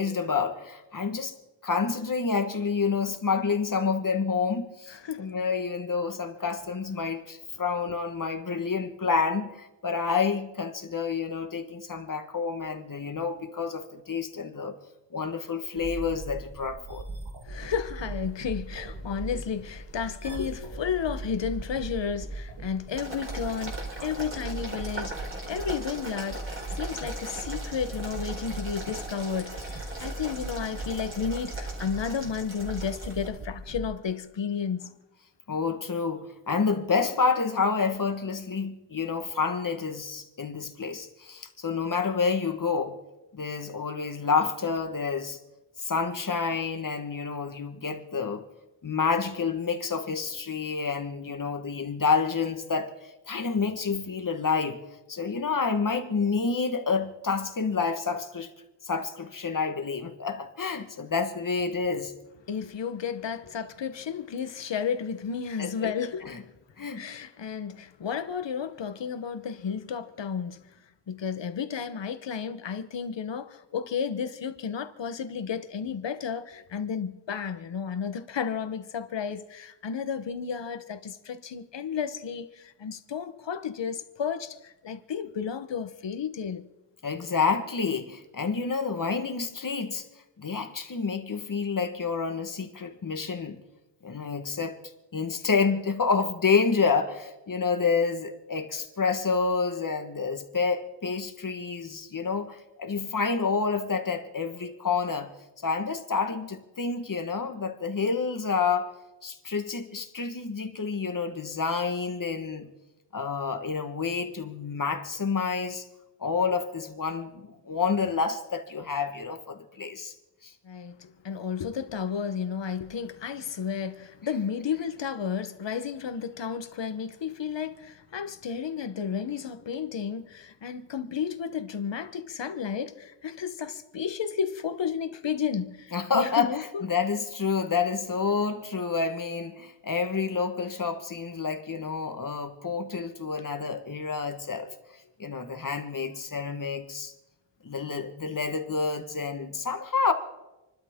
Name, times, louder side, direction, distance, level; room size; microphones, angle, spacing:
voice 1, 0.0-1.3 1.6-14.8 15.1-17.1 35.5-43.0 43.3-45.4 45.8-48.5 48.8-52.9 53.3-54.8 55.1-58.5 58.8-62.1 65.6-65.9 66.2-66.4 66.8-67.0 87.0-90.0 90.4-93.6 94.0-94.8 95.1-105.3 105.6-108.9 109.2-112.7 113.1-115.8 116.2-120.1 120.4-120.5 135.9-144.7 145.2-147.1 147.6-150.1, left 5 dB, 45° left, 1.5 m, -28 dB
voice 2, 4.9-5.3 17.4-35.0 62.5-66.3 66.9-70.7 71.1-86.7 120.6-136.8 144.6-144.7, left 7 dB, 70° left, 1.1 m, -32 dB
sound 1, 15.8-33.8, right 2 dB, 75° right, 3.0 m, -39 dB
Boiling, 23.0-33.3, right 1 dB, 25° right, 4.4 m, -40 dB
28.0 x 12.0 x 3.7 m
wide cardioid pair, 120°, 45 cm